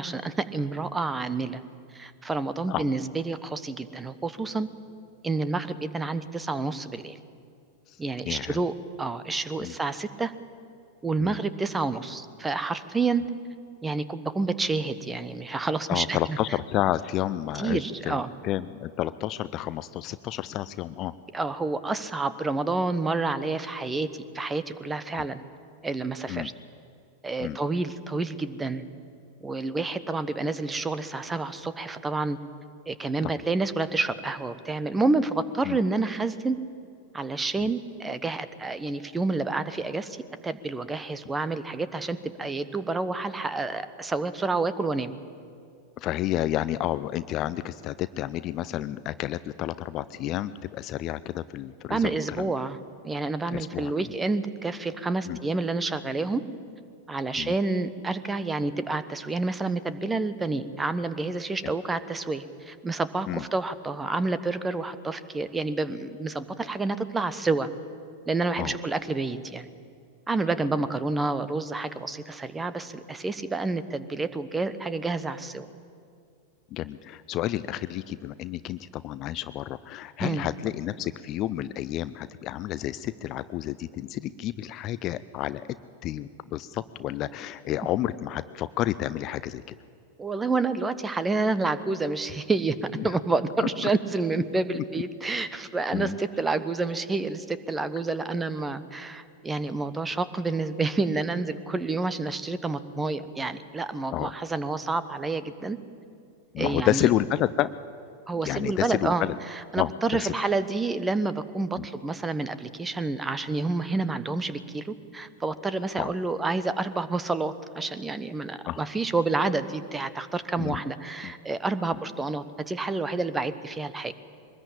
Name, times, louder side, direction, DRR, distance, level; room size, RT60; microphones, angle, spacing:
voice 1, 0.0-1.6 1.9-4.7 5.2-7.2 8.0-10.3 11.0-13.2 13.8-16.4 17.6-18.3 21.3-25.4 25.8-26.5 27.2-28.8 29.4-32.4 32.9-36.6 37.1-40.2 40.4-45.1 51.9-52.8 53.0-56.4 57.1-67.7 68.3-69.7 70.3-75.7 80.2-80.5 90.2-92.8 93.0-105.8 106.6-107.1 108.3-109.2 109.7-124.1, right 3 dB, 10° right, 13 dB, 1.1 m, -29 dB
voice 2, 8.2-8.6 9.6-9.7 11.2-11.4 15.9-18.2 18.4-21.1 25.1-25.2 26.3-26.5 27.4-27.6 33.2-33.3 35.6-35.8 37.6-37.7 46.0-52.4 53.5-53.9 55.3-55.4 57.4-57.5 63.3-63.4 68.6-68.7 76.7-89.6 93.0-93.1 94.7-94.8 95.9-96.2 104.1-104.3 106.5-107.7 108.4-109.4 109.8-109.9 110.2-110.3 111.8-111.9 116.0-116.1 118.7-118.8 120.6-120.8 121.2-121.3, left 13 dB, 35° left, 15 dB, 0.5 m, -30 dB
23.5 x 20.0 x 8.8 m, 2.3 s
figure-of-eight pair, 90°, 0 cm